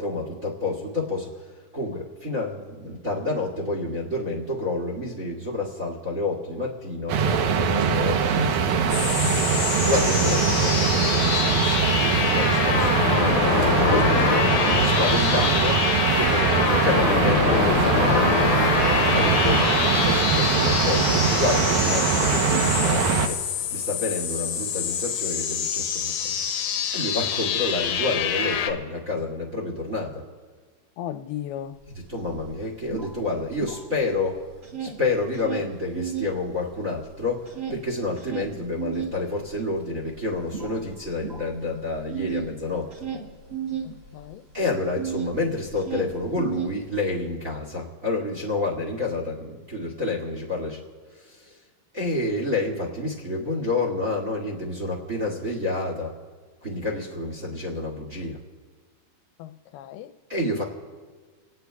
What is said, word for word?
Roma tutto a posto, tutto a posto. Comunque fino a tarda notte poi io mi addormento, crollo e mi sveglio di soprassalto alle otto di mattino. Mi sta venendo una brutta sensazione che sia successo qualcosa. E mi va a controllare, guarda che lei qua a casa non è proprio tornata. Oddio. Ho detto mamma mia, che ho detto guarda, io spero, spero vivamente che stia con qualcun altro, perché sennò altrimenti dobbiamo allertare le forze dell'ordine, perché io non ho sue notizie da, da, da, da ieri a mezzanotte. E allora insomma, mentre sto al telefono con lui, lei era in casa. Allora lui dice no guarda, eri in casa, chiudo il telefono, dice parlaci. E lei infatti mi scrive buongiorno, ah no niente, mi sono appena svegliata, quindi capisco che mi sta dicendo una bugia. Ok. E io faccio,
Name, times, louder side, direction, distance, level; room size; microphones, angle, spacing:
voice 1, 0.0-1.3 1.7-9.0 9.8-13.0 13.8-14.5 14.8-15.9 16.1-18.5 19.1-23.4 23.7-26.4 26.9-30.2 32.1-34.5 34.8-42.9 44.5-50.8 51.1-51.6 51.9-56.1 56.6-58.4 60.3-60.6, left 2 dB, 30° right, 1.7 m, -29 dB
sound 1, 7.1-23.3, right 6 dB, 70° right, 1.9 m, -22 dB
sound 2, 8.9-28.7, left 8 dB, 70° left, 1.9 m, -25 dB
voice 2, 31.0-31.8 43.8-44.5 59.4-60.2, left 11 dB, 90° left, 2.6 m, -36 dB
sound 3, 31.9-34.2 34.5-36.4 36.7-45.4 45.7-47.2, right 7 dB, 45° right, 1.0 m, -34 dB
27.5 x 18.0 x 2.3 m
omnidirectional pair, 4.4 m